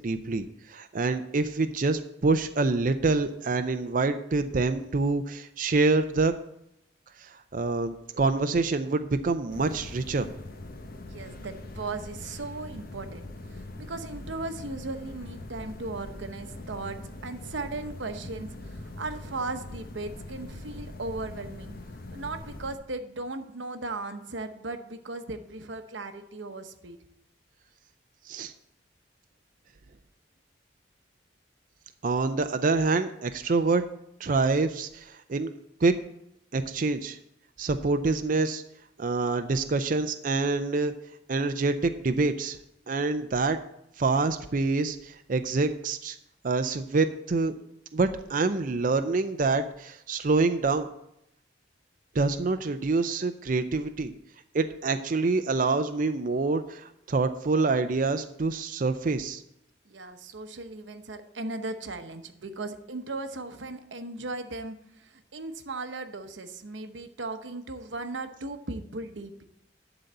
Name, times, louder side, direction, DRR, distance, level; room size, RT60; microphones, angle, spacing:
voice 1, 0.0-6.3 7.2-10.3 28.3-28.5 32.0-33.8 34.2-35.5 35.8-35.9 36.5-37.2 37.6-38.6 39.0-40.9 41.3-42.6 42.9-43.6 44.0-46.2 46.4-47.6 47.9-50.9 52.1-54.1 54.5-59.4, right 3 dB, 45° right, 9 dB, 0.5 m, -26 dB
sound 1, 9.5-22.8, left 2 dB, 50° left, 1.0 m, -42 dB
voice 2, 11.1-21.8 22.1-27.0 59.9-69.4, right 2 dB, 80° right, 8 dB, 0.9 m, -37 dB
11.5 x 4.0 x 7.9 m, 0.78 s
head